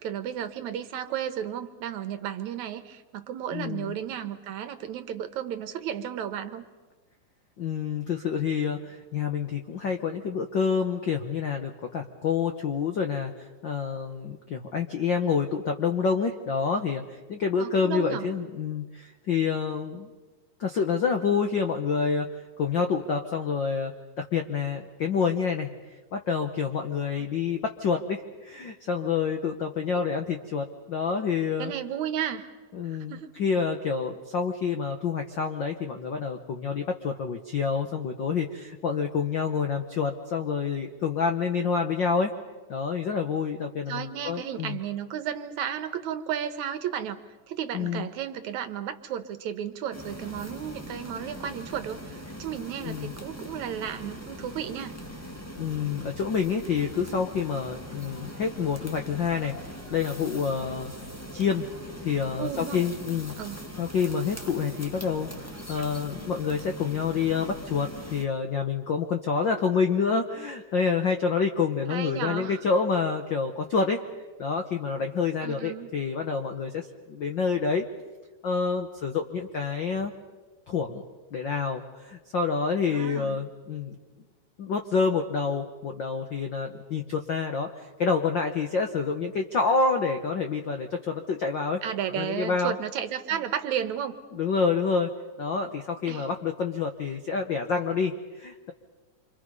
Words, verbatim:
Kiểu là, bây giờ khi mà đi xa quê rồi, đúng không? Đang ở Nhật Bản như này ấy, mà cứ mỗi lần nhớ Ừm. đến nhà một cái là tự nhiên cái bữa cơm đấy nó xuất hiện trong đầu bạn không? Ừm, thực sự thì, ờ, nhà mình thì cũng hay có những cái bữa cơm, kiểu như nà, được có cả cô chú rồi nà, ờ, kiểu, anh chị em ngồi tụ tập đông đông ấy. Đó, thì, ờ, những cái bữa Ờ, cũng cơm như đông nhỉ? vậy chứ ừm, thì, ờ, thật sự là rất là vui khi mà mọi người, ờ, cùng nhau tụ tập xong rồi, ờ, đặc biệt nà cái mùa như này này, bắt đầu, kiểu, mọi người đi bắt chuột ấy, xong rồi tụ tập với nhau để ăn thịt chuột. Đó, thì, Cái ờ, này vui nha. ừm, khi mà, kiểu, sau khi mà thu hoạch xong đấy thì mọi người bắt đầu cùng nhau đi bắt chuột vào buổi chiều, xong buổi tối thì mọi người cùng nhau ngồi làm chuột, xong rồi cùng ăn lên liên hoan với nhau ấy. Đó, thì rất là vui, đặc biệt là Trời, mình nghe có cái hình ừm. ảnh này nó cứ dân dã, nó cứ thôn quê sao ấy chứ bạn nhỉ? Thế thì bạn kể Ừm. thêm về cái đoạn mà bắt chuột, rồi chế biến chuột, rồi cái món những cái món liên quan đến chuột được không? Chứ mình nghe là thấy Ừm. cũng cũng là lạ, nó cũng thú vị nha. Ừm, ở chỗ mình ấy thì cứ sau khi mà, ừm, hết mùa thu hoạch thứ hai này, đây là vụ, ờ, chiêm, thì, ờ, sau khi ừm, Ừ. sau khi mà hết vụ này thì bắt đầu, ờ, mọi người sẽ cùng nhau đi, ơ, bắt chuột. Thì, ờ, nhà mình có một con chó rất là thông minh nữa, nên là hay cho nó đi cùng để nó Hay ngửi nhỉ? ra những cái chỗ mà, kiểu, có chuột ấy. Đó, khi mà nó đánh hơi ra Ừm, được ấy, ừm. thì bắt đầu mọi người sẽ s đến nơi đấy, ơ, sử dụng những cái, ơ, thuổng để đào. Sau đó thì, À. ờ, ừm, đốt rơ một đầu, một đầu thì nà nhìn chuột ra, đó. Cái đầu còn lại thì sẽ sử dụng những cái chõ để có thể bịt vào để cho chuột nó tự chạy vào ấy, À, để vào những cái để chuột bao. nó chạy ra phát là bắt liền, đúng không? Đúng rồi, đúng rồi. Đó, thì sau khi mà bắt được con chuột thì sẽ bẻ răng nó đi.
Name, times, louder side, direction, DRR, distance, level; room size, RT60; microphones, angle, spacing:
voice 1, 0.0-6.6 17.6-18.3 27.2-27.3 29.9-30.0 31.6-32.5 32.9-33.3 43.9-47.2 47.5-55.0 61.2-61.3 62.4-62.8 63.4-63.6 71.9-72.6 75.4-75.9 82.9-83.4 91.8-94.2 96.1-96.3, right 9 dB, 70° right, 9 dB, 2.2 m, -33 dB
voice 2, 3.5-4.0 7.6-13.3 13.6-20.1 20.6-23.9 24.2-25.7 26.1-31.7 32.7-42.3 42.7-44.8 47.7-48.1 52.8-53.1 55.6-59.6 59.9-60.9 61.3-61.7 62.0-63.4 63.8-74.0 74.4-77.8 78.4-80.1 80.7-81.0 81.3-83.9 84.6-91.8 92.2-92.8 94.3-95.1 95.4-98.7, left 5 dB, 65° left, 5 dB, 1.1 m, -28 dB
sound 1, 49.9-68.3, equal, 15° left, 0.5 m, -41 dB
28.5 x 25.5 x 5.4 m, 1.2 s
omnidirectional pair, 3.7 m